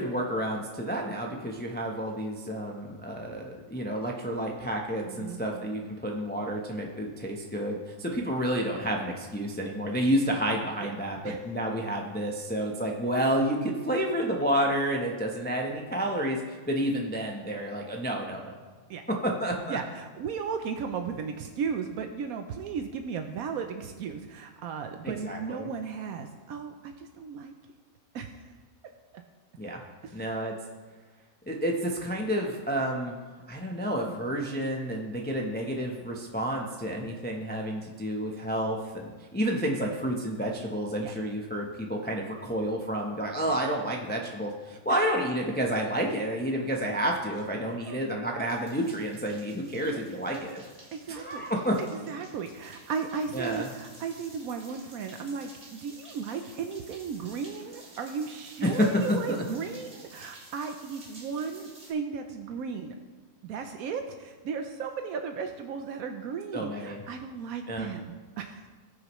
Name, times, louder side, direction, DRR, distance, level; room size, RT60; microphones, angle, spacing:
voice 1, 0.0-18.5 19.2-19.8 25.0-25.7 29.6-29.8 30.1-30.5 31.5-50.6 51.1-51.8 53.3-53.7 58.6-59.4 66.5-67.0 67.7-67.9, equal, 10° left, 0 dB, 0.7 m, -30 dB
voice 2, 5.1-5.8 10.8-10.9 11.2-11.4 18.9-19.0 19.7-27.5 28.1-28.5 30.0-30.4 41.0-41.1 47.9-48.0 49.9-50.0 50.9-51.5 51.8-62.9 63.4-68.7, right 6 dB, 80° right, 6 dB, 1.1 m, -35 dB
sound 1, 48.4-61.9, right 2 dB, 55° right, 2.3 m, -52 dB
18.0 x 6.5 x 3.1 m, 1.4 s
omnidirectional pair, 1.5 m